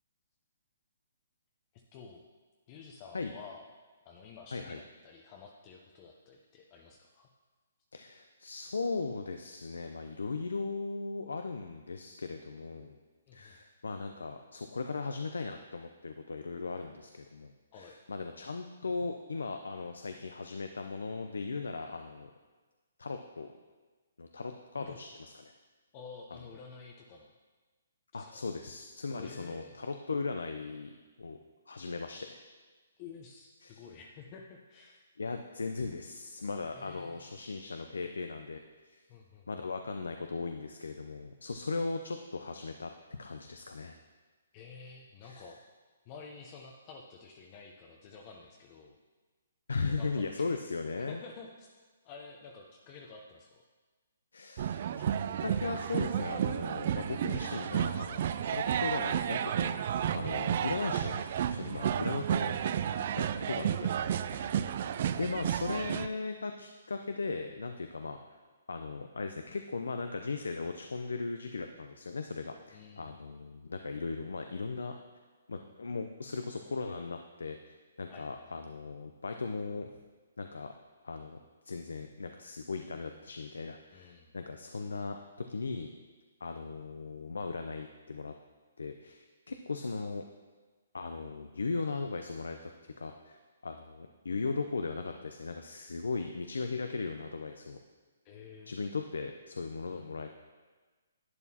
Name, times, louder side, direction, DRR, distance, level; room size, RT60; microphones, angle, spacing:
voice 1, 1.7-2.2 2.7-3.7 4.0-7.3 13.3-13.6 17.7-17.9 24.8-25.0 25.9-27.3 28.1-28.4 29.1-29.7 33.0-35.0 36.7-37.3 39.1-39.7 44.5-45.6 46.1-49.0 49.9-50.6 51.1-53.6 63.2-63.6 64.0-64.1 72.7-73.2 78.1-78.6 83.9-84.4 98.2-98.7 99.9-100.3, left 5 dB, 35° left, 0 dB, 0.7 m, -51 dB
voice 2, 7.9-13.0 13.3-22.3 23.0-23.6 24.2-25.5 28.1-30.9 31.2-31.4 31.7-32.4 33.6-33.8 35.2-39.0 39.5-43.9 45.2-45.4 49.7-51.2 54.3-55.1 55.4-62.5 63.1-63.9 64.3-64.5 65.2-68.2 68.7-75.0 75.5-79.9 80.4-80.7 81.0-81.4 81.6-85.9 86.4-88.3 88.8-90.2 90.9-93.4 93.6-97.8 98.7-100.4, left 4 dB, 85° left, 6 dB, 0.5 m, -38 dB
sound 1, 54.6-66.1, right 9 dB, 50° right, 0.3 m, -32 dB
11.0 x 8.3 x 2.9 m, 1.3 s
hypercardioid pair, 140°, 0 cm